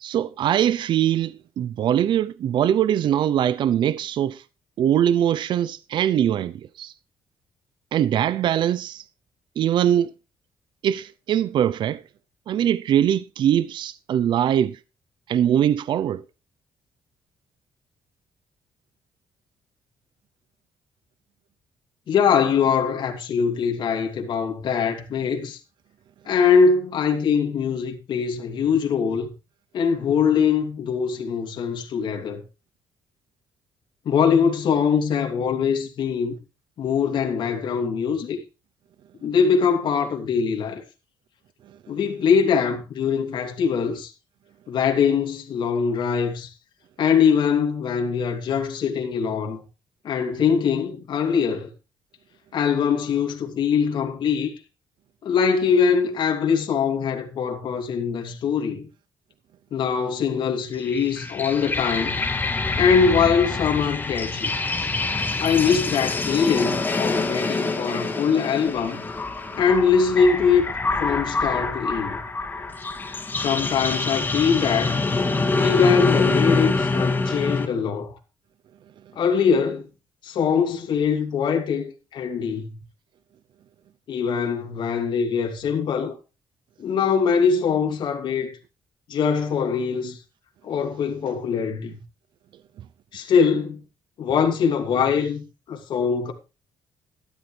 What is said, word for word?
So I feel Bollywood Bollywood is now like a mix of old emotions and new ideas. And that balance, even if imperfect, I mean it really keeps alive and moving forward. Yeah, you are absolutely right about that mix. And I think music plays a huge role in holding those emotions together. Bollywood songs have always been more than background music, they become part of daily life. We play them during festivals, weddings, long drives, and even when we are just sitting alone and thinking earlier. Albums used to feel complete, like even every song had a purpose in the story. Now singles release all the time, and while some are catchy, I miss that feeling of waiting for a full album and listening to it from start to end. Sometimes I feel that even the lyrics have changed a lot. Earlier, songs felt poetic and deep, even when they were simple. Now, many songs are made just for reels or quick popularity. Still, once in a while, a song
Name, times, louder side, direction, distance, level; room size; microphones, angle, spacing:
voice 1, 0.0-4.4 4.8-6.9 7.9-9.0 9.6-10.1 10.8-12.0 12.5-14.8 15.3-16.2, right 10 dB, 65° right, 0.6 m, -22 dB
voice 2, 22.1-25.6 26.2-29.3 29.7-32.4 34.0-36.3 36.8-38.4 39.2-40.8 41.9-44.1 44.7-46.5 47.0-49.6 50.0-51.7 52.5-54.6 55.2-58.9 59.7-62.2 62.7-64.5 65.4-69.0 69.6-70.7 71.0-72.2 73.3-75.0 75.6-78.2 79.2-79.8 80.2-82.8 84.1-86.1 86.8-88.5 89.1-90.2 90.6-92.0 93.1-93.8 94.2-96.3, left 6 dB, 65° left, 2.8 m, -22 dB
sound 1, 60.7-77.7, left 3 dB, 25° left, 2.3 m, -25 dB
13.0 x 12.5 x 3.4 m
cardioid pair, 115°, 9 cm